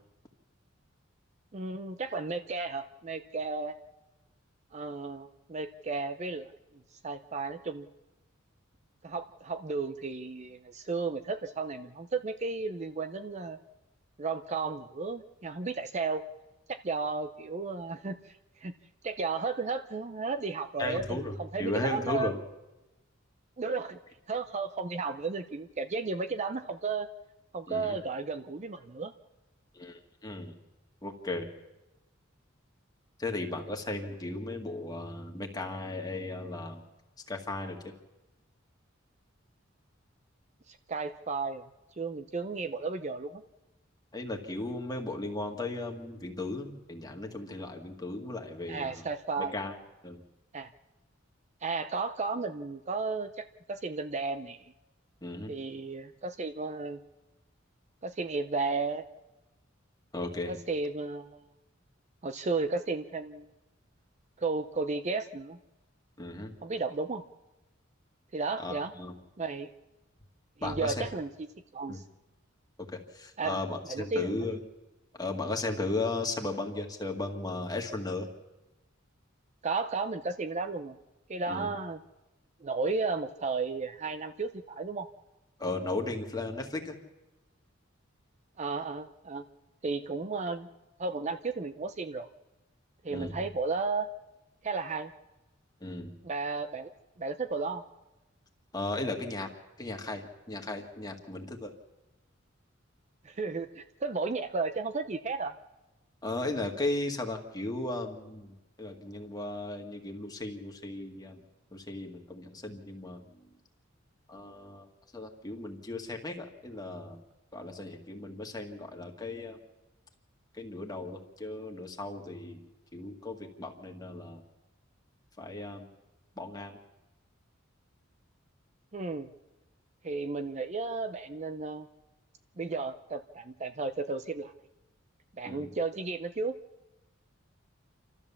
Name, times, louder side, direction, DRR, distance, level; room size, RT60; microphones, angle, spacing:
voice 1, 1.5-3.7 4.7-6.5 6.7-7.9 9.0-13.6 14.2-16.2 16.7-18.7 19.0-22.3 23.6-24.0 24.3-27.1 27.5-29.1 40.7-41.6 42.0-43.4 48.7-49.5 50.5-50.7 51.6-54.7 55.5-57.0 58.0-59.1 60.5-61.5 62.2-63.5 64.4-65.6 66.6-67.2 68.3-68.9 69.4-69.7 70.6-71.5 71.7-72.0 73.4-73.6 73.9-74.5 79.6-81.0 81.3-82.0 82.6-85.1 88.6-89.4 89.8-90.7 91.0-92.3 93.0-94.1 94.6-95.1 96.2-96.9 97.2-97.8 103.2-105.6 128.9-129.3 130.0-131.9 132.6-134.5 135.3-136.6, right 4 dB, 35° right, 8 dB, 0.6 m, -34 dB
voice 2, 20.8-22.4 27.7-28.0 29.7-30.5 31.0-31.5 33.2-36.8 37.3-37.9 44.1-49.1 49.4-49.8 50.0-50.2 55.2-55.5 60.1-60.6 66.2-66.5 68.6-69.1 70.6-71.0 71.9-72.0 72.9-74.6 75.1-78.3 81.5-81.7 85.6-87.0 93.1-93.4 95.8-96.1 98.7-99.5 99.8-101.7 106.2-111.4 111.7-113.5 114.3-117.2 117.5-119.6 120.5-122.6 122.9-124.4 125.4-125.9 126.4-126.8 135.5-135.8, left 2 dB, 20° left, 2 dB, 1.9 m, -36 dB
28.5 x 13.5 x 7.1 m, 1.0 s
head